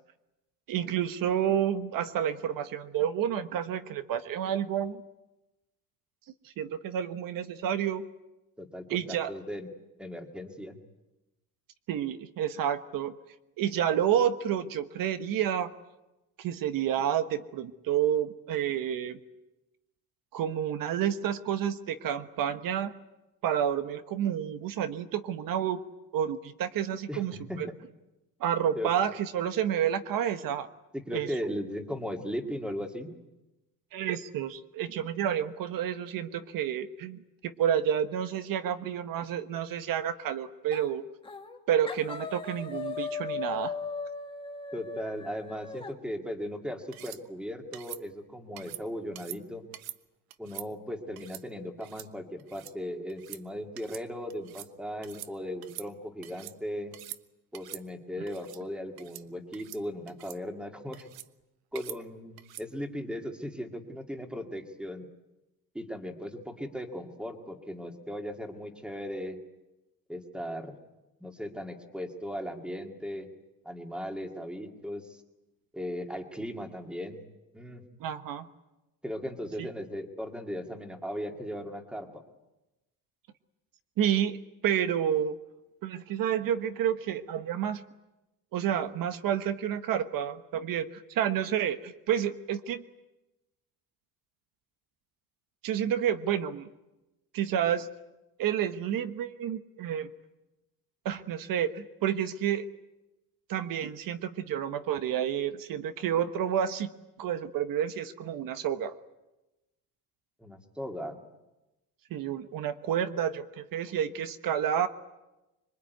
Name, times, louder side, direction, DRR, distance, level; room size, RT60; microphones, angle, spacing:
voice 1, 0.7-5.0 6.4-8.1 8.9-9.3 11.9-13.1 13.6-15.7 16.4-19.2 20.3-22.9 23.4-25.8 26.1-27.7 28.4-30.7 31.1-31.3 33.9-41.0 41.7-43.7 78.0-78.5 79.6-79.7 84.0-85.4 85.8-87.8 88.5-92.8 95.6-96.7 97.3-97.9 98.4-100.1 101.0-102.6 103.5-106.9 107.2-108.9 112.1-114.9, right 9 dB, 65° right, 10 dB, 1.3 m, -30 dB
voice 2, 8.6-9.7 10.0-10.8 27.1-27.6 28.8-28.9 30.9-33.1 44.7-49.6 50.4-57.0 57.5-61.1 61.7-65.1 65.7-69.4 70.1-70.8 71.2-73.3 73.7-75.2 75.7-77.2 77.5-77.8 79.0-82.2 110.4-111.2, equal, 5° right, 4 dB, 2.1 m, -37 dB
sound 1, 40.7-41.0 41.2-41.6 41.9-45.9, left 4 dB, 15° left, 2.0 m, -37 dB
sound 2, 46.9-47.2 47.7-48.0 48.6-48.8 49.2-49.4 49.7-50.0 50.3-50.7 51.2-51.4 51.8-52.1 52.4-52.7 53.1-53.4 53.8-54.0 54.3-54.7 55.0-55.3 55.6-56.6 56.9-57.2 57.5-57.8 58.3-58.6 59.0-59.2 59.5-59.8 60.1-60.4 60.9-61.3 61.8-62.0 62.4-62.7, right 14 dB, 90° right, 1.1 m, -44 dB
25.5 x 23.0 x 9.3 m, 0.99 s
cardioid pair, 175°, 36 cm